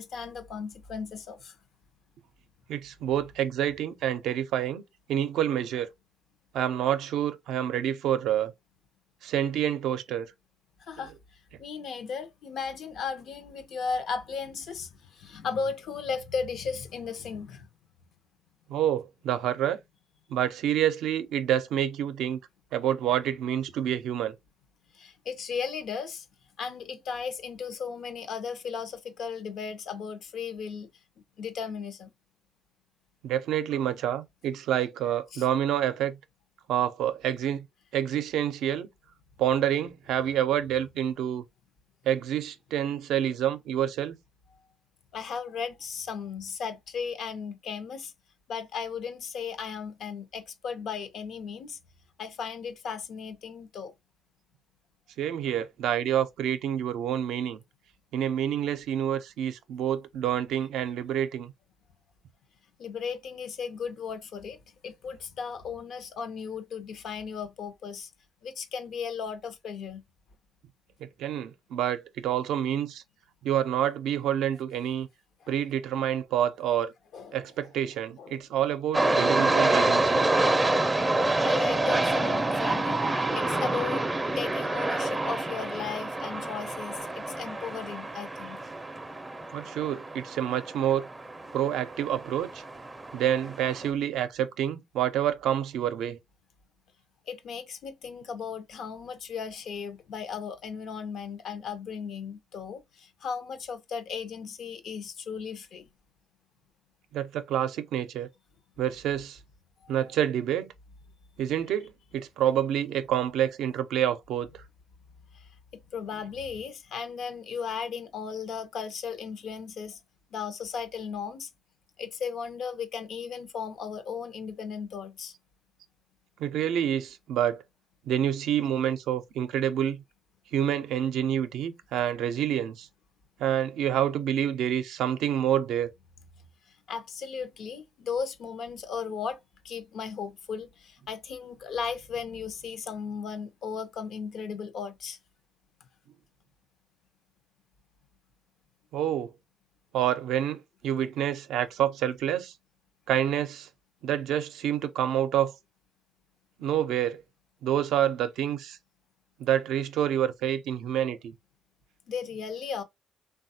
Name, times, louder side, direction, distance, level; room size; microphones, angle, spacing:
voice 1, 0.0-1.6 10.9-11.1 11.6-17.7 24.9-26.3 26.6-30.9 31.4-32.1 35.3-35.4 45.1-48.1 48.5-51.8 52.2-53.9 62.8-68.1 68.4-70.0 75.4-75.5 77.1-77.4 78.2-78.4 80.3-80.7 81.4-83.0 83.3-84.1 84.4-88.6 97.3-105.9 109.8-109.9 115.3-115.5 115.9-120.0 120.3-121.5 122.0-125.3 136.9-139.4 139.6-145.2 162.1-162.8, left 6 dB, 70° left, 0.6 m, -36 dB
voice 2, 2.7-4.8 5.1-5.9 6.5-8.5 9.2-10.3 11.0-11.1 18.7-19.8 20.3-22.4 22.7-24.3 33.2-36.2 36.7-37.7 37.9-38.9 39.4-41.4 42.0-44.2 55.2-57.6 58.1-61.5 71.2-73.0 73.4-75.1 75.5-76.9 77.3-80.2 89.5-91.1 91.5-92.6 93.1-96.2 107.1-108.3 108.8-109.4 109.9-110.7 111.4-114.5 116.1-116.2 126.4-127.6 128.1-130.0 130.5-132.9 133.4-135.9 148.9-149.3 149.9-152.5 153.1-153.7 154.0-155.5 156.6-157.2 157.6-158.8 159.4-161.3, right 10 dB, 85° right, 0.4 m, -28 dB
sound 1, 78.9-93.9, right 2 dB, 15° right, 0.4 m, -28 dB
3.3 x 2.2 x 2.7 m
cardioid pair, 90°, 0 cm